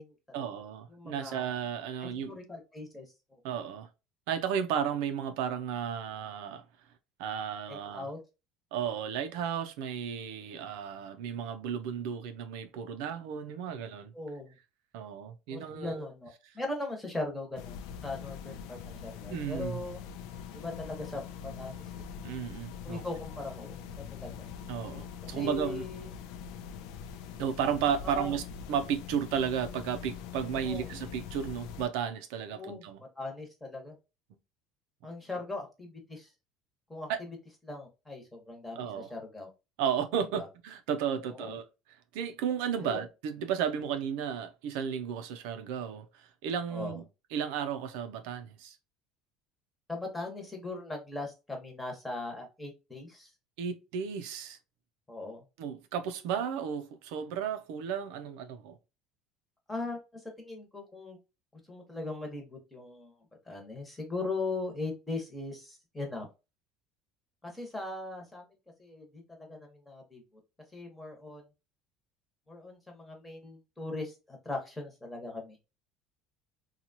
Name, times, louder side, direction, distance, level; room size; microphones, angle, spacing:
voice 1, 0.3-2.4 3.4-3.9 4.3-6.6 7.2-8.1 8.7-14.1 14.9-16.1 19.3-19.8 22.2-23.0 24.7-25.8 27.4-28.4 28.7-33.0 37.1-37.2 38.8-39.1 39.8-41.6 42.1-47.0 47.3-48.8 53.6-54.6 55.6-58.8, right 8 dB, 80° right, 0.5 m, -33 dB
voice 2, 0.9-1.4 2.0-3.1 7.7-8.2 14.1-14.5 15.5-20.0 20.5-22.0 22.8-23.8 24.1-24.4 25.3-26.1 28.0-28.3 30.6-30.9 32.5-32.8 33.2-34.0 35.0-36.3 36.9-37.1 37.6-39.5 40.4-40.5 41.3-41.6 42.8-43.0 46.7-47.0 49.9-53.3 55.1-55.4 59.7-61.2 61.7-63.1 63.5-66.3 67.4-68.5 68.8-70.2 70.7-71.5 72.5-75.6, left 2 dB, 10° left, 1.1 m, -39 dB
sound 1, 17.6-31.9, left 8 dB, 75° left, 0.4 m, -43 dB
2.9 x 2.3 x 2.6 m
cardioid pair, 125°, 0 cm